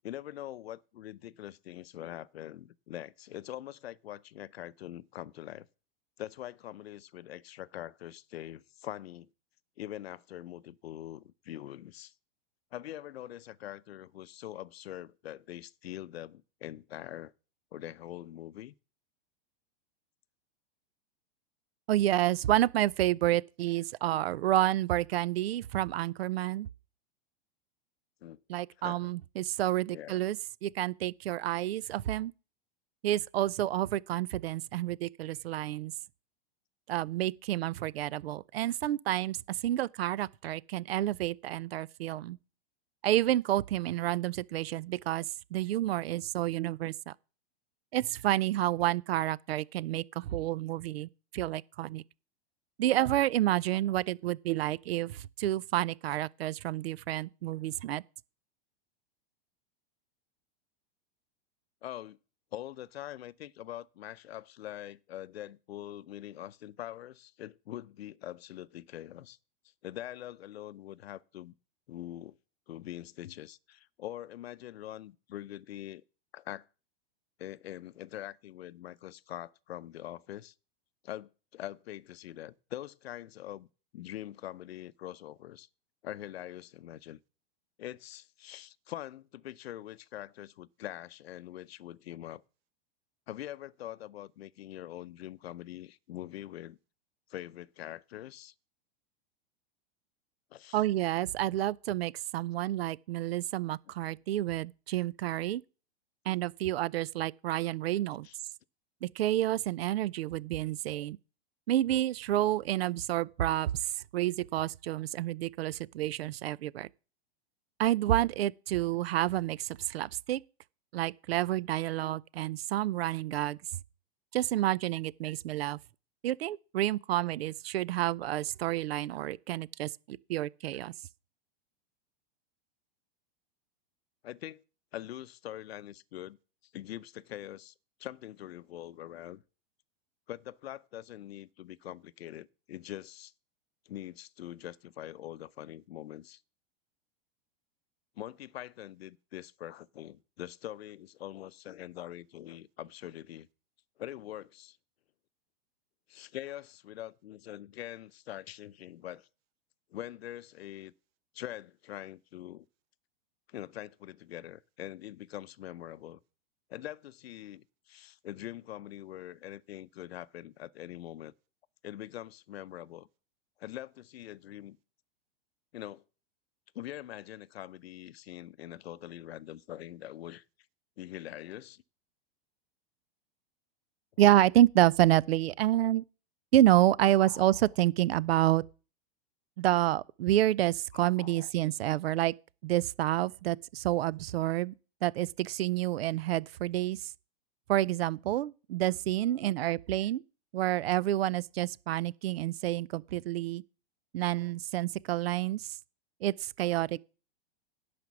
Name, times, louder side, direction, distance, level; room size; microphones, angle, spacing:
voice 1, 0.0-5.7 6.2-9.3 9.8-12.1 12.7-17.3 17.7-18.7 28.2-28.4 28.8-29.1 29.9-30.2 61.8-62.2 62.5-69.4 69.8-71.5 71.9-72.4 72.7-76.0 76.3-76.7 77.4-80.5 81.0-83.7 83.9-85.7 86.0-87.2 87.8-92.4 93.3-96.8 97.3-98.5 100.5-100.8 103.9-104.0 108.2-108.4 134.2-134.6 134.9-136.4 136.7-137.7 138.0-139.4 140.3-143.3 143.9-146.4 148.2-153.5 154.0-154.8 156.1-159.3 159.9-160.9 161.3-162.7 163.5-166.2 166.7-171.3 171.8-173.1 173.6-174.8 175.7-176.0 176.7-180.4 181.0-181.8 184.2-184.3 187.2-187.6 190.9-191.5, left 13 dB, 80° left, 0.6 m, -43 dB
voice 2, 21.9-26.7 28.5-30.4 30.6-32.3 33.0-35.9 36.9-42.4 43.0-45.3 45.5-47.1 47.9-52.0 52.8-58.0 100.7-105.6 106.3-108.3 109.0-111.2 111.7-113.7 114.1-116.9 117.8-120.4 120.9-123.6 124.3-125.8 126.2-130.9 184.2-186.0 186.5-188.6 189.6-192.3 192.6-194.7 195.0-197.0 197.7-200.2 200.5-203.6 204.1-205.7 206.2-207.0, right 14 dB, 75° right, 0.6 m, -29 dB
11.0 x 5.1 x 7.0 m
hypercardioid pair, 120°, 31 cm